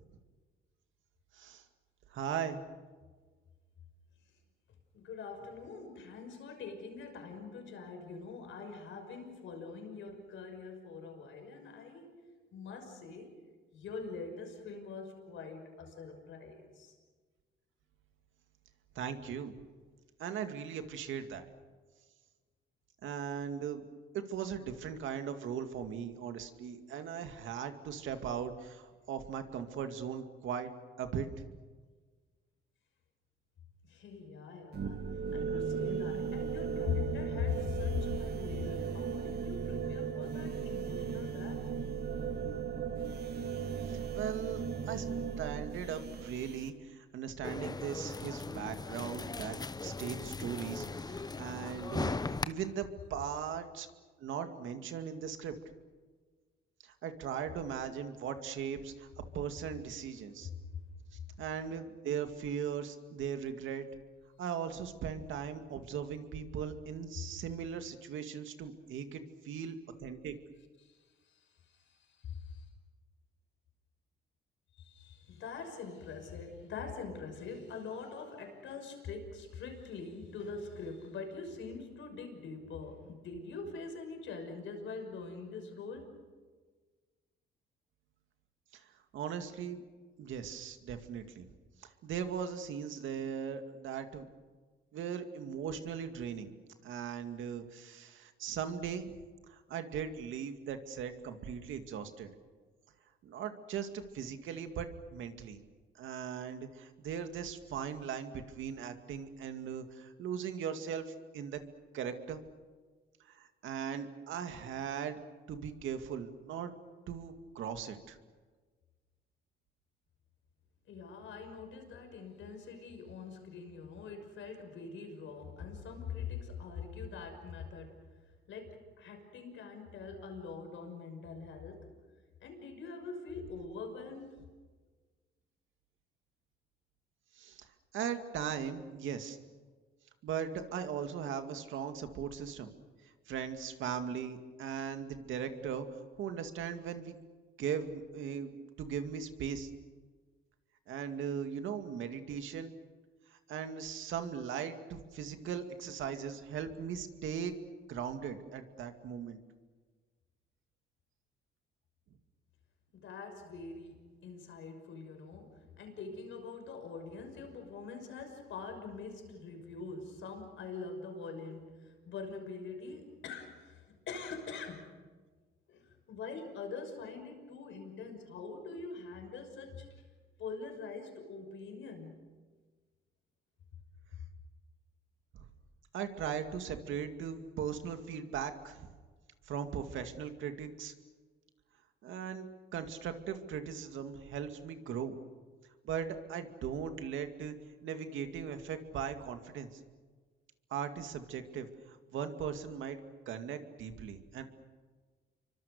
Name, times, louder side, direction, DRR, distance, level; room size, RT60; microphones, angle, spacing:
voice 1, 2.1-2.6 19.0-19.5 20.2-21.4 23.0-23.9 24.1-30.7 31.0-31.3 43.9-45.1 45.4-52.1 52.4-53.9 54.2-55.6 56.8-59.1 59.3-60.5 61.4-63.9 64.4-70.3 88.7-88.8 89.1-89.8 90.2-91.4 91.8-94.3 94.9-96.5 96.8-99.1 99.5-102.3 103.2-105.6 106.0-111.6 111.9-112.4 113.2-115.2 115.5-116.7 117.1-118.2 137.4-137.7 137.9-139.4 140.2-142.7 143.3-145.9 146.2-147.1 147.6-149.7 150.9-152.7 153.5-157.5 157.9-159.4 185.4-185.5 185.9-188.8 189.5-190.9 192.0-192.5 192.7-195.1 195.8-197.5 197.8-199.8 200.7-203.0 203.3-204.5, right 8 dB, 80° right, 7 dB, 2.2 m, -39 dB
voice 2, 4.9-13.4 13.7-17.0 33.8-35.1 35.3-41.7 51.2-52.0 70.8-70.9 71.3-71.4 71.7-72.0 72.2-72.6 74.8-86.1 120.9-127.9 128.5-131.9 132.4-134.4 162.9-174.9 175.7-179.9 180.4-182.1, left 5 dB, 75° left, 4 dB, 6.1 m, -43 dB
sound 1, 34.7-46.7, right 6 dB, 55° right, 1.9 m, -37 dB
shopping mall, 47.4-52.4, left 3 dB, 20° left, 1.0 m, -38 dB
29.0 x 24.5 x 6.8 m, 1.4 s
cardioid pair, 90°, 20 cm